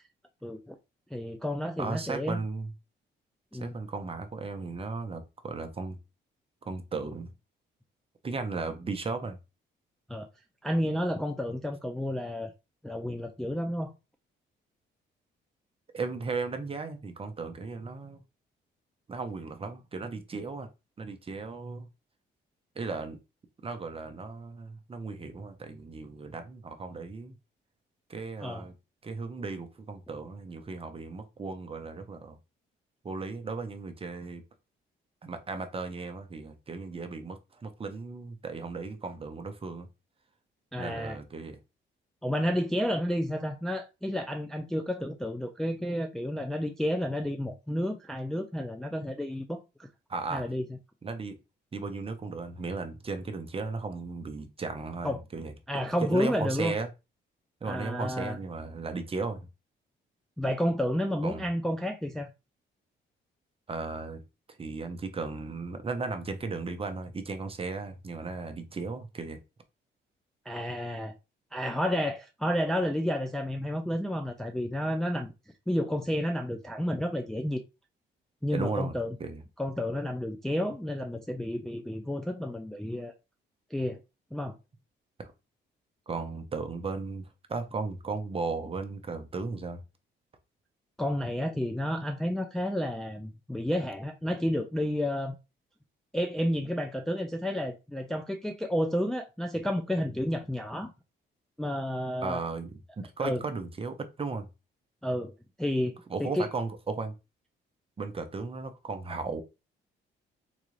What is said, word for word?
Ừ, thì con đó thì Ở nó sát sẽ bên sát ừ, bên con mã của em thì nó là gọi là con con tượng, tiếng Anh là bishop rồi. ờ, anh nghe nói là con tượng trong cờ vua là là quyền lực dữ lắm đúng không? Em theo em đánh giá thì con tượng kiểu như nó nó không quyền lực lắm, kiểu nó đi chéo à, nó đi chéo, ý là nó gọi là nó nó nguy hiểm à, tại nhiều người đánh họ không để ý cái ờ, ờ, cái hướng đi của cái con tượng á. Nhiều khi họ bị mất quân, gọi là rất là vô lý đối với những người chơi ama- amateur như em á, thì kiểu như dễ bị mất mất lính tại vì không để ý cái con tượng của đối phương á. Nên à là kiểu vậy. ủa mà nó đi chéo là nó đi sao ta, nó ý là anh anh chưa có tưởng tượng được cái cái kiểu là nó đi chéo là nó đi một nước hai nước hay là nó có thể đi bất, À, hay là à đi sao? nó đi đi bao nhiêu nước cũng được anh, miễn là trên cái đường chéo nó không bị chặn thôi, Không, kiểu vậy. à không Giống vướng nếu là con được xe luôn. á, nếu mà nếu con xe À nhưng mà là đi chéo thôi. vậy con tượng nếu mà muốn Còn ăn con khác thì sao? ờ, thì anh chỉ cần nó, nó nằm trên cái đường đi của anh thôi, y chang con xe á, nhưng mà nó là đi chéo kiểu vậy. À à hóa ra hóa ra đó là lý do tại sao mà em hay mất lính đúng không, là tại vì nó nó nằm, ví dụ con xe nó nằm đường thẳng mình rất là dễ nhịp, Dạ, nhưng mà đúng con rồi tượng kiểu vậy. con tượng nó nằm đường chéo nên là mình sẽ bị bị bị vô thức mà mình bị ờ, kia đúng không? Còn tượng bên đó, con con bồ bên cờ tướng thì sao? Con này á thì nó anh thấy nó khá là bị giới hạn á, nó chỉ được đi ờ, em em nhìn cái bàn cờ tướng em sẽ thấy là là trong cái cái cái ô tướng á nó sẽ có một cái hình chữ nhật nhỏ mà Ờ, có ừ có đường chéo ít đúng không? ừ thì Ủa thì có phải cái con ủa khoan, bên cờ tướng nó, nó có con hậu.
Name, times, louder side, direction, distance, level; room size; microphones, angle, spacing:
voice 1, 0.4-0.7 1.1-2.4 3.5-3.7 10.1-10.3 10.6-12.5 12.8-13.9 28.4-28.6 40.7-41.2 42.2-49.9 50.3-50.6 55.0-55.2 55.7-56.7 57.6-58.4 60.4-62.3 70.5-71.1 71.5-75.3 75.7-77.6 78.4-79.2 79.6-83.1 83.7-84.0 84.3-84.5 91.0-95.3 96.1-100.9 101.6-102.4 103.2-103.4 105.0-105.3 105.6-106.5, equal, ahead, 0.3 m, -31 dB
voice 2, 1.8-2.7 3.5-6.0 6.7-7.3 8.2-9.4 15.9-18.2 19.1-20.7 21.0-21.9 22.8-23.2 23.6-27.3 28.1-28.7 29.0-32.4 33.0-34.4 35.2-39.9 40.8-41.6 50.1-50.5 51.0-51.4 51.7-55.5 56.0-56.9 57.6-59.5 61.2-61.5 63.7-64.2 64.6-69.4 78.5-79.4 85.2-85.3 86.1-89.8 102.2-104.5 106.1-107.1 108.0-109.4, right 4 dB, 30° right, 0.7 m, -36 dB
3.9 x 2.4 x 3.1 m
cardioid pair, 90°, 20 cm